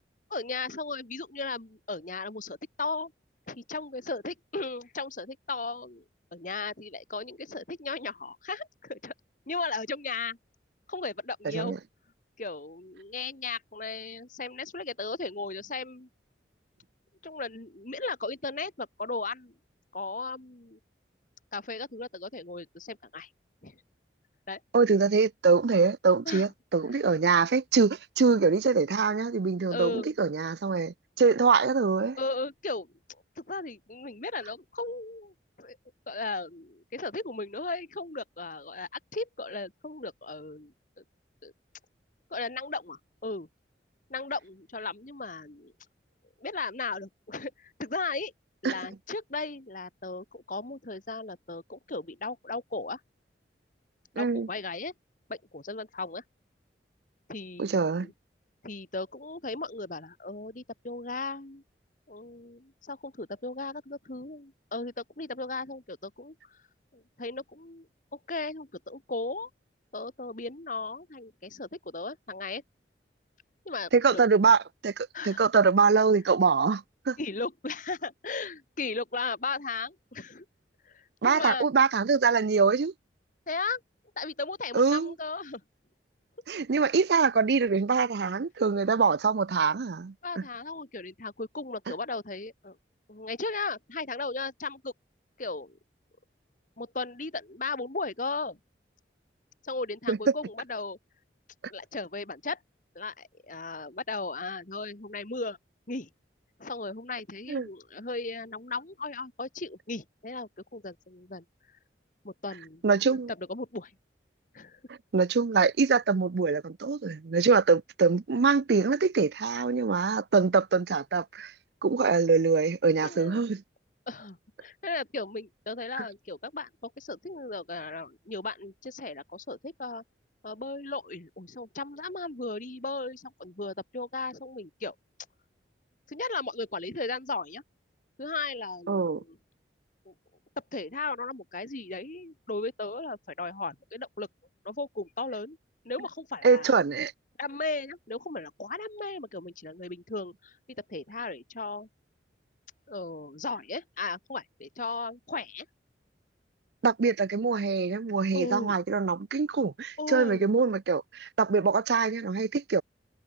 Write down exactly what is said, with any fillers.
Ở nhà xong rồi ví dụ như là ở nhà là một sở thích to, thì trong cái sở thích trong sở thích to ở nhà thì lại có những cái sở thích nho nhỏ khác nhưng mà là ở trong nhà, không phải vận động Ở trong nhiều, nhà. kiểu nghe nhạc này, xem Netflix, cái tớ có thể ngồi rồi xem, chung là miễn là có internet và có đồ ăn, có um, cà phê các thứ là tớ có thể ngồi tớ xem cả ngày đấy. Ôi thực ra thế tớ cũng thế, tớ cũng chia, tớ cũng thích ở nhà phết, trừ trừ kiểu đi chơi thể thao nhá, thì bình thường tớ cũng ừ, thích ở nhà xong rồi chơi điện thoại các thứ ấy. ừ, ừ, kiểu thực ra thì mình biết là nó không gọi là cái sở thích của mình nó hơi không được uh, gọi là active, gọi là không được uh, gọi là năng động à ừ năng động cho lắm, nhưng mà biết làm nào được. Thực ra ấy là trước đây là tớ cũng có một thời gian là tớ cũng kiểu bị đau đau cổ á, đau cổ Ừ. vai gáy ấy, bệnh của dân văn phòng á, thì Ôi trời ơi. thì tớ cũng thấy mọi người bảo là ờ đi tập yoga, ừ, sao không thử tập yoga các thứ các thứ, ờ thì tớ cũng đi tập yoga, xong kiểu tớ cũng thấy nó cũng ok, xong kiểu tớ cũng cố tớ tớ biến nó thành cái sở thích của tớ ấy, hàng ngày ấy, nhưng mà Thế cậu kiểu tập được bao thế, cậu- thế cậu tập được bao lâu thì cậu bỏ? kỷ lục là kỷ lục là ba tháng, nhưng Ba tháng, mà ui ba tháng thực ra là nhiều ấy chứ. thế á, tại vì tớ mua thẻ một năm Ừ, cơ. nhưng mà ít ra là còn đi được đến ba tháng, thường người ta bỏ sau một tháng hả? Ba tháng xong rồi kiểu đến tháng cuối cùng là kiểu bắt đầu thấy ờ, ngày trước nhá, hai tháng đầu nhá chăm cực, kiểu một tuần đi tận ba bốn buổi cơ, xong rồi đến tháng cuối cùng bắt đầu lại trở về bản chất, lại à, bắt đầu à thôi hôm nay mưa nghỉ, xong rồi hôm nay thấy hơi nóng nóng oi oi khó chịu nghỉ, thế là cuối cùng dần dần dần một tuần nói chung tập được có một buổi. nói chung là ít ra tập một buổi là còn tốt rồi. Nói chung là tớ tớ mang tiếng là thích thể thao nhưng mà tuần tập tuần trả tập, cũng gọi là lười lười ở nhà sướng hơn. Thế là kiểu mình tớ thấy là kiểu các bạn có cái sở thích rồi, cả nhiều bạn chia sẻ là có sở thích uh, uh, bơi lội, ôi xong chăm dã man, vừa đi bơi xong còn vừa tập yoga, xong mình kiểu thứ nhất là mọi người quản lý thời gian giỏi nhá, thứ hai là Ừ. tập thể thao nó là một cái gì đấy đối với tớ là phải đòi hỏi một cái động lực nó vô cùng to lớn, nếu mà không phải Ê là chuẩn ấy. đam mê nhá, nếu không phải là quá đam mê mà kiểu mình chỉ là người bình thường đi tập thể thao để cho uh, giỏi ấy, à không phải để cho khỏe. Đặc biệt là cái mùa hè nhá, mùa hè ra ừ ngoài cái nó nóng kinh khủng, chơi mấy ừ cái môn mà kiểu đặc biệt bọn con trai nhá, nó hay thích kiểu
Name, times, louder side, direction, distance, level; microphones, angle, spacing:
voice 1, 0.3-3.1 3.5-6.0 6.3-9.1 9.5-10.4 10.9-11.8 12.4-16.1 17.2-19.5 19.9-20.8 21.5-23.3 23.6-23.8 24.5-24.6 26.3-26.5 29.7-30.1 32.2-32.9 33.4-35.8 36.1-41.0 41.4-41.5 42.3-43.5 44.1-45.7 46.4-48.3 48.6-53.0 54.1-54.9 55.3-56.2 57.3-58.1 58.6-61.6 62.1-66.4 66.9-67.9 68.1-69.5 69.9-72.6 73.7-73.9 75.1-75.4 77.2-80.5 80.9-81.7 83.5-83.8 84.2-85.6 90.2-92.8 93.1-94.9 95.4-95.8 96.8-98.6 99.6-101.0 101.7-102.6 103.0-105.6 105.9-106.1 106.6-111.4 112.2-112.8 113.3-113.9 114.5-114.8 123.0-123.4 124.1-130.0 130.4-135.0 136.1-137.6 138.2-139.4 140.1-140.2 140.7-144.3 144.7-145.6 145.9-146.7 147.4-151.9 152.9-155.7 158.3-158.8 160.0-160.4, left 3 dB, 45° left, 1.8 m, -36 dB
voice 2, 24.7-32.2 48.6-48.8 54.2-54.5 57.6-58.1 73.9-77.2 81.2-82.9 84.7-85.1 86.5-90.4 100.1-100.2 107.5-107.7 112.8-113.3 115.1-121.5 121.8-123.6 138.9-139.2 146.4-147.1 156.8-162.8, right 5 dB, 65° right, 0.5 m, -24 dB
head